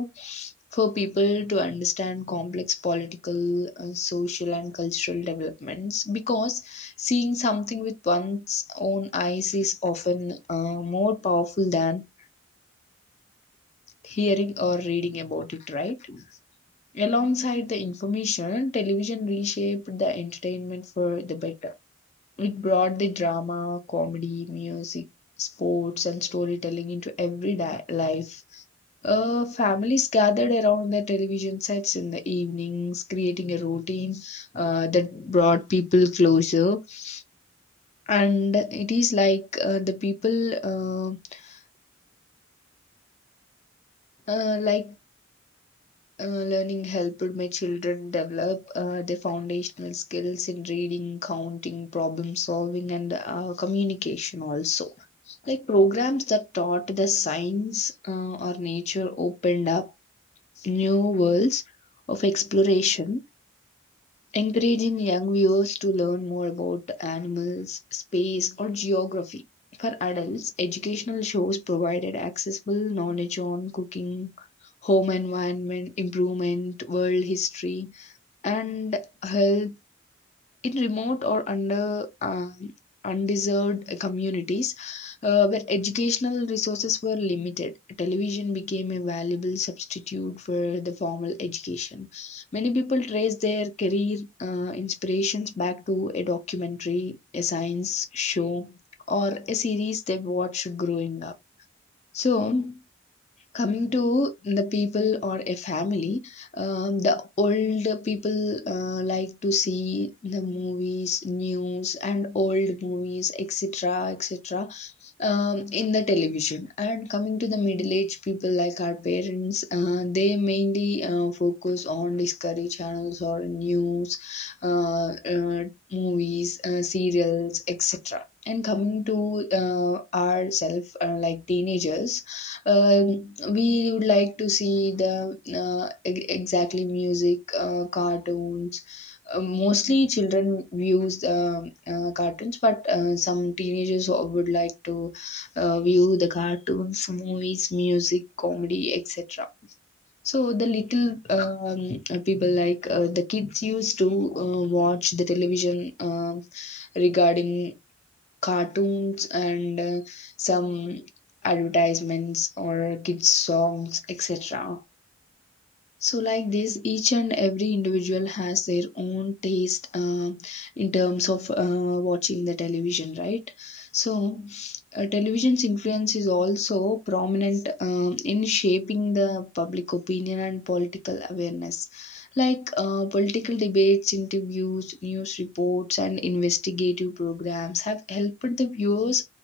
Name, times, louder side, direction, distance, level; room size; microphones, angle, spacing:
voice 1, 0.0-12.0 14.0-16.2 16.9-21.7 22.4-25.1 25.4-28.6 29.0-37.2 38.1-41.6 44.3-45.0 46.2-54.9 55.3-59.9 60.6-61.6 62.1-63.2 64.3-69.4 69.8-74.3 74.8-78.1 78.4-79.8 80.6-82.7 83.0-98.8 99.1-101.3 102.1-102.8 103.5-114.9 115.2-149.5 150.2-157.7 158.4-161.1 161.4-164.8 166.0-189.3, left 3 dB, 35° left, 0.3 m, -26 dB
2.2 x 2.1 x 2.7 m
head